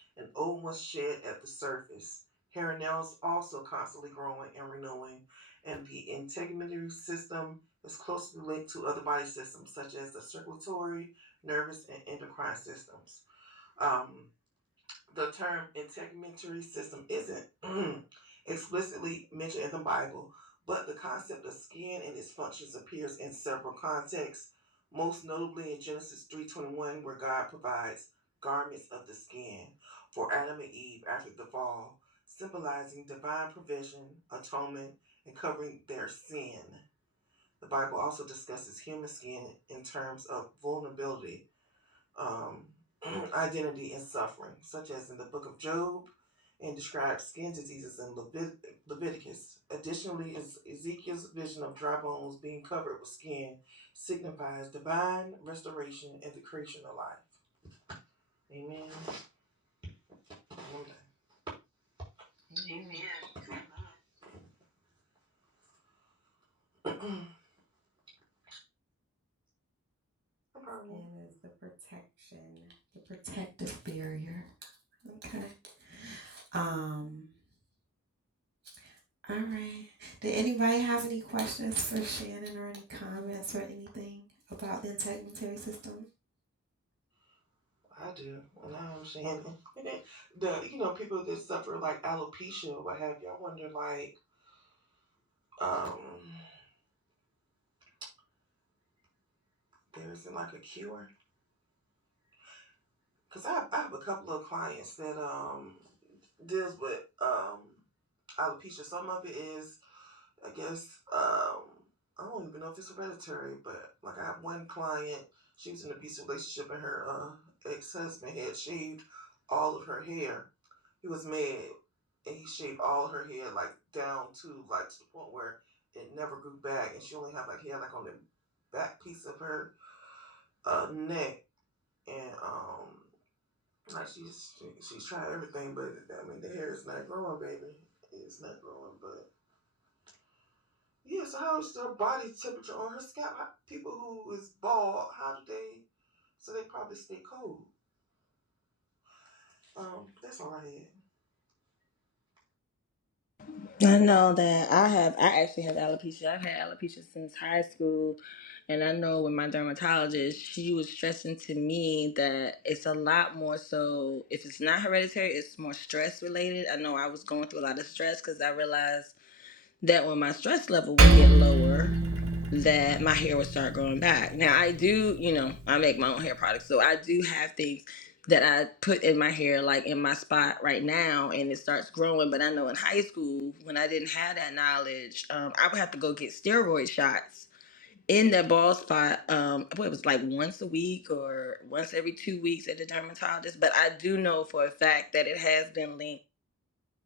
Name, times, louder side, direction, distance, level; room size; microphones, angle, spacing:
voice 1, 0.2-2.2 2.5-7.6 7.8-14.2 14.9-24.4 24.9-27.9 28.4-31.9 32.4-34.9 35.3-36.8 37.6-41.4 42.1-42.8 43.0-46.0 46.6-49.4 49.7-57.2 57.9-58.0 58.5-59.3 60.6-61.0 62.5-63.9 64.2-64.4 66.8-67.3 68.5-68.6 70.5-71.0 87.9-94.1 95.6-96.6 99.9-101.1 102.4-102.7 103.3-105.8 106.1-107.8 108.4-111.7 112.2-115.2 115.6-120.4 121.0-121.7 122.2-124.8 125.1-125.5 125.9-128.2 128.7-131.3 132.1-132.9 133.9-137.8 138.1-139.2 141.0-145.8 146.4-147.6 149.1-149.5 149.7-150.8, right 2 dB, 20° right, 5.2 m, -38 dB
voice 2, 70.9-71.3 71.6-72.0 72.3-72.7 73.2-74.5 75.0-75.5 75.9-77.3 78.8-78.9 79.3-84.2 84.6-86.1, right 3 dB, 50° right, 2.5 m, -36 dB
voice 3, 153.4-169.0 169.4-169.6 169.8-172.0 172.5-187.4 188.1-196.2, left 6 dB, 40° left, 0.4 m, -28 dB
Percussion, 171.0-175.8, right 1 dB, 75° right, 1.4 m, -23 dB
9.4 x 6.6 x 2.4 m
head